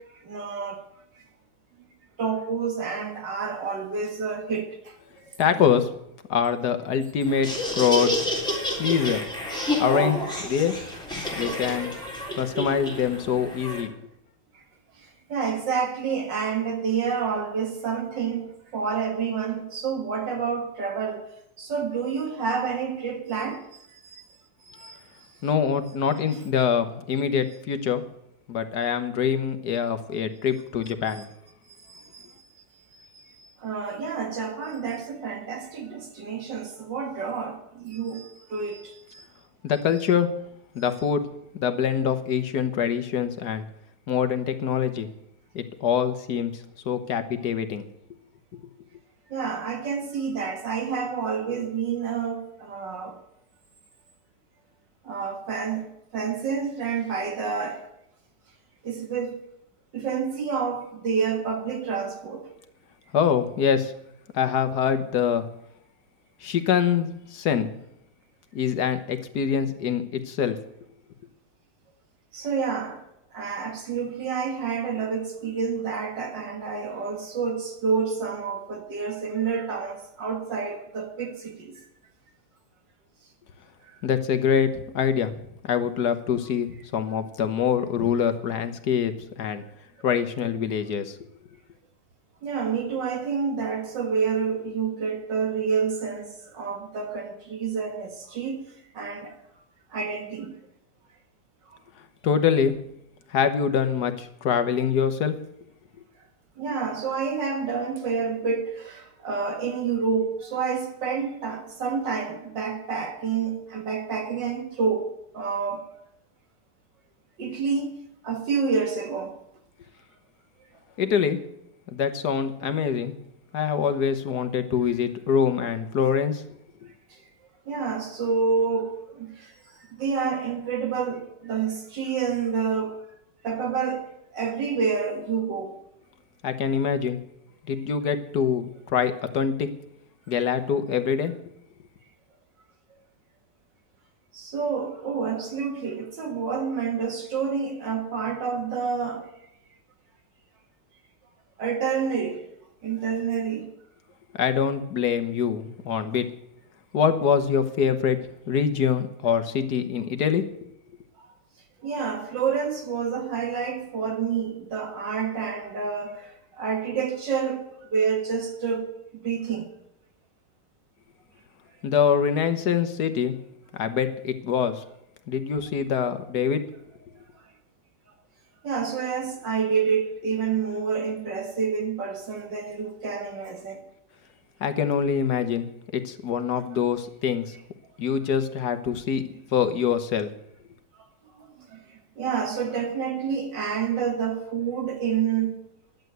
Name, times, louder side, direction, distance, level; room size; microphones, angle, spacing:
voice 1, 0.2-0.8 2.2-5.0 12.0-12.1 15.3-21.2 21.6-23.6 24.1-24.2 24.7-25.0 26.3-26.4 31.2-31.3 31.8-32.3 33.1-39.2 49.3-53.2 55.0-57.8 58.8-59.4 59.9-62.5 72.3-73.0 73.3-81.8 83.9-84.0 92.4-98.6 98.9-99.3 99.9-100.5 106.6-115.8 117.4-118.0 118.2-119.3 127.7-129.5 129.9-133.0 133.4-135.8 144.3-149.3 151.6-152.4 152.8-153.7 161.8-167.6 167.9-168.9 169.2-169.6 178.6-183.8 191.4-191.8 192.2-195.6, right 6 dB, 80° right, 2.4 m, -28 dB
voice 2, 5.4-5.9 6.3-7.5 7.7-8.1 8.8-9.2 9.8-10.7 11.4-11.9 12.4-13.9 24.8-24.9 25.4-28.0 28.5-31.3 39.6-40.3 40.7-41.2 41.5-43.6 44.1-45.1 45.5-46.5 46.9-47.9 63.1-63.9 64.3-65.4 66.4-67.7 68.5-70.5 84.0-85.3 85.6-89.6 90.0-91.1 102.2-102.8 103.3-105.3 121.0-121.4 121.9-123.1 123.5-126.4 136.4-137.2 137.7-139.7 140.3-141.3 154.4-156.3 156.9-158.2 158.5-160.4 171.8-173.3 173.7-174.8 175.3-176.6 184.6-185.7 185.9-187.5 188.0-189.2 189.5-190.3, left 7 dB, 65° left, 1.6 m, -24 dB
Laughter, 7.3-13.8, left 1 dB, ahead, 3.7 m, -29 dB
11.5 x 7.9 x 9.3 m
omnidirectional pair, 1.9 m